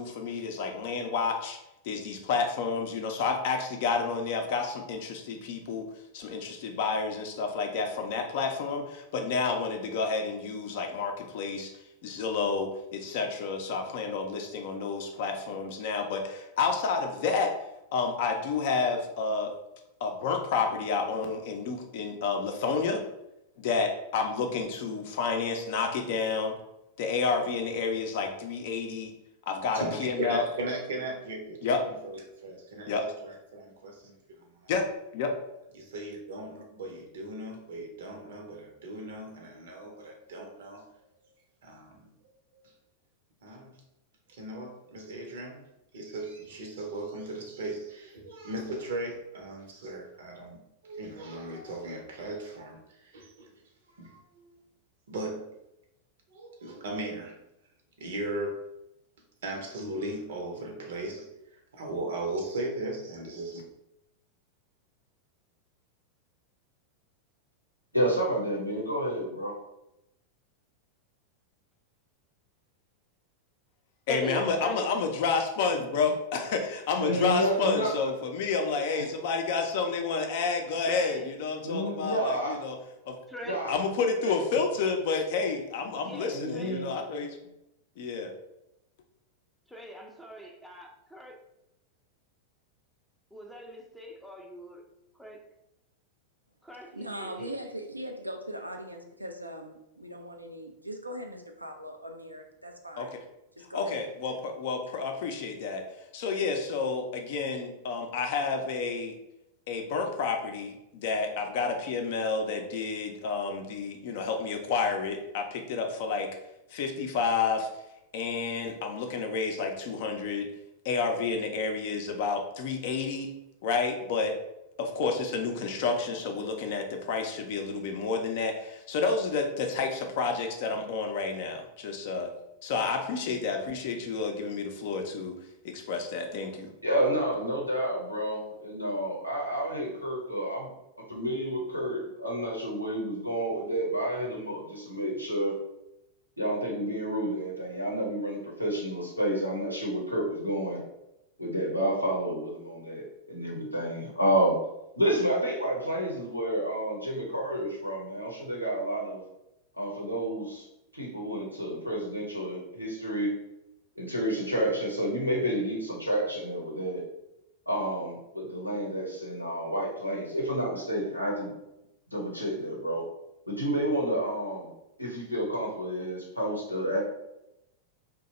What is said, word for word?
for me. There's like Landwatch. There's these platforms, you know, so I've actually got it on there. I've got some interested people, some interested buyers and stuff like that from that platform. But now I wanted to go ahead and use like Marketplace, Zillow, et cetera. So I plan on listing on those platforms now. But outside of that, um, I do have a, a burnt property I own in New in uh, Lithonia that I'm looking to finance, knock it down. The A R V in the area is like three eighty. I've got a P M. Can I, can I, can I, yep. Can I yep. ask one question if you don't mind? Yep, yep. You say you don't know, but you do know, but you don't know, but I do know, and I know, but I don't know. Um, uh, you know what, Mister Adrian? He said, she said, welcome to the space. Mister Trey, um, sir, I don't, you know, when we're talking a platform, but, Amir, you're absolutely all over the place. I will, I will say this, and this is. Yeah, sorry about that, man. Go ahead, bro. Hey, man, I'm a, I'm a, I'm a dry sponge, bro. I'm a dry sponge, so for me, I'm like, hey, somebody got something they want to add, go ahead. You know what I'm talking about? Yeah. Like, you know, a, I'm gonna put it through a filter, but hey, I'm, I'm listening. You know, I think, yeah. Trey, I'm sorry, uh, Kurt, was that a mistake or you were correct? Kurt? No, he had, to, he had to go to the audience because um, we don't want any, just go ahead, Mister Pablo, Amir, that's fine. Okay, okay, well, well, I appreciate that. So yeah, so again, um, I have a, a burnt property that I've got a P M L that did um, the, you know, help me acquire it. I picked it up for like fifty-five. And I'm looking to raise like two hundred. A R V in the area is about three eighty, right? But of course, it's a new construction, so we're looking at the price should be a little bit more than that. So those are the, the types of projects that I'm on right now. Just uh, so I appreciate that. I appreciate you uh, giving me the floor to express that. Thank you. Yeah, no, no doubt, bro. And no, I, I'll hit Kurt. Uh, I'm, I'm familiar with Kurt. I'm not sure where he was going with that, but I hit him up just to make sure. Y'all don't think we being rude or anything. Y'all know we run a professional space. I'm not sure where Kurt was going with that, but I'll follow up with him on that and everything. Um, listen, I think White Plains is where um, Jimmy Carter is from, man. I'm sure they got a lot of, uh, for those people who are into presidential history and tourist attraction, so you may be able to get some traction there with that, um, with the land that's in uh, White Plains. If I'm not mistaken, I have to double check that, bro. But you may want to, um, if you feel comfortable, is post the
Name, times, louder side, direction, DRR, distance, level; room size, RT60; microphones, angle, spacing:
voice 1, 0.0-1.6 1.8-5.9 6.1-17.5 17.9-19.5 20.0-23.0 23.6-26.5 27.0-29.1 29.5-30.4 31.6-31.8 32.9-33.1 34.7-35.4 74.1-82.8 83.1-83.2 83.7-87.4 88.0-88.3 103.0-103.2 103.7-105.8 106.1-109.1 109.7-116.3 116.7-117.7 118.1-120.5 120.8-123.3 123.6-124.3 124.8-132.3 132.6-135.4 135.6-136.7, left 4 dB, 50° left, 4 dB, 0.5 m, -30 dB
voice 2, 29.7-34.7 35.7-40.9 41.6-42.1 42.5-42.6 43.4-43.8 44.4-45.7 45.9-53.5 53.9-54.5 55.1-55.5 56.3-57.4 58.0-58.7 59.4-63.6, right 1 dB, 60° right, 2 dB, 0.7 m, -37 dB
voice 3, 67.9-69.5 77.0-77.9 81.6-82.6 83.4-83.7 86.3-86.9 136.8-140.7 141.1-145.5 146.4-150.8 151.4-154.6 155.0-159.2 159.8-160.7 160.9-163.3 164.0-167.0 167.7-171.5 172.1-173.0 173.5-174.7 175.0-177.0, right 1 dB, 90° left, -1 dB, 0.7 m, -30 dB
voice 4, 74.1-74.9 77.0-77.4 80.9-81.3 83.3-83.7 86.0-86.9 89.7-91.4 93.3-94.8 95.2-95.4 96.6-97.5, left 1 dB, ahead, 1 dB, 0.5 m, -40 dB
voice 5, 96.9-103.1 103.6-104.0 104.9-105.1, equal, 85° right, 4 dB, 0.4 m, -40 dB
2.7 x 2.2 x 4.0 m, 0.88 s
figure-of-eight pair, 90°, 0 cm